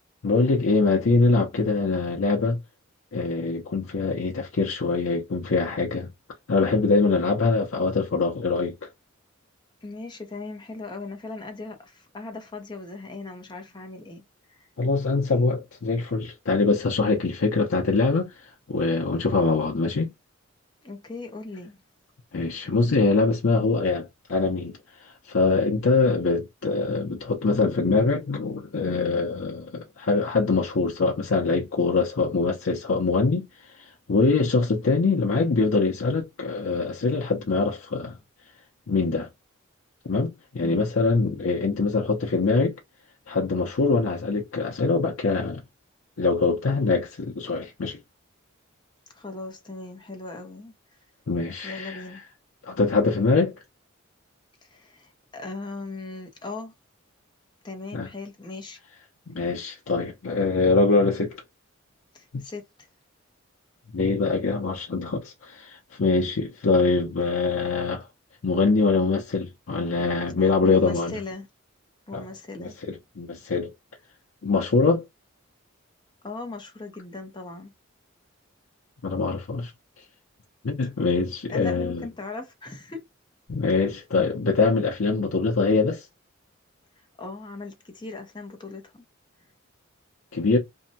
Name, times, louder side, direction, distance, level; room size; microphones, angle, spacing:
voice 1, 0.2-2.6 3.1-6.1 6.5-8.9 14.8-20.1 22.3-24.7 25.0-33.5 33.8-38.1 38.9-39.3 40.1-42.7 43.3-45.6 46.2-48.0 51.3-52.0 52.6-53.5 57.9-58.1 59.3-61.4 62.3-62.4 63.9-68.1 68.4-71.2 72.1-72.2 72.6-73.7 74.4-75.0 79.0-79.7 80.6-82.1 83.5-86.0 90.3-90.6, left 3 dB, 70° left, 0.6 m, -23 dB
voice 2, 9.8-14.2 14.5-14.7 20.8-21.8 40.6-40.9 49.1-50.7 51.6-52.2 54.6-56.7 57.6-58.8 62.1-62.9 70.4-71.5 72.1-72.7 76.2-77.7 81.5-83.0 87.2-89.0, left 3 dB, 20° left, 0.6 m, -38 dB
2.7 x 2.1 x 2.6 m
head